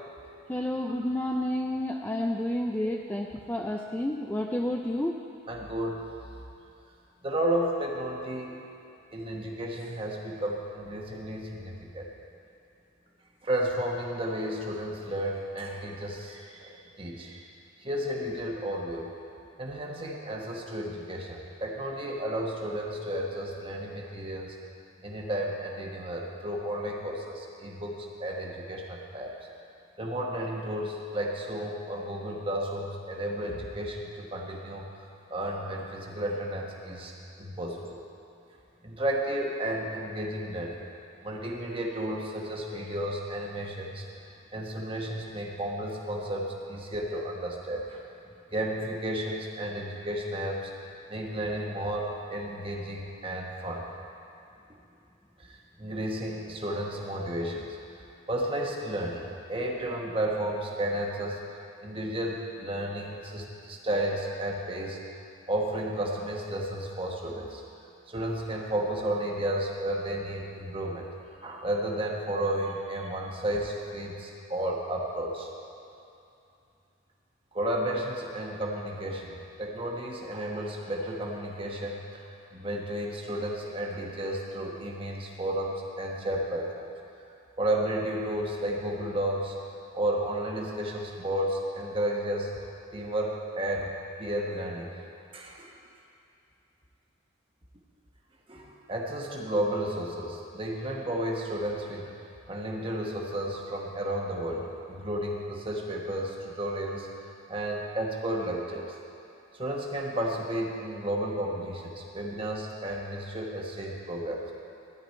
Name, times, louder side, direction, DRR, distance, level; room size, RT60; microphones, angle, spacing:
voice 1, 0.5-5.2, left 1 dB, 10° left, 2 dB, 0.3 m, -30 dB
voice 2, 5.5-6.0 7.2-8.6 9.1-12.1 13.4-17.5 17.8-19.1 19.6-24.6 25.0-29.3 30.0-37.1 37.4-38.0 38.8-40.8 41.2-44.0 44.5-48.0 48.5-50.7 51.1-53.9 55.4-57.8 58.3-61.4 61.8-65.0 65.5-67.6 68.1-71.1 71.4-75.5 77.5-86.9 87.6-89.6 89.9-92.5 92.9-93.9 94.2-94.9 95.3-95.8 98.5-102.1 102.5-107.1 107.5-109.0 109.5-114.4, right 1 dB, 25° right, -1 dB, 1.2 m, -32 dB
13.5 x 5.0 x 9.2 m, 2.7 s
head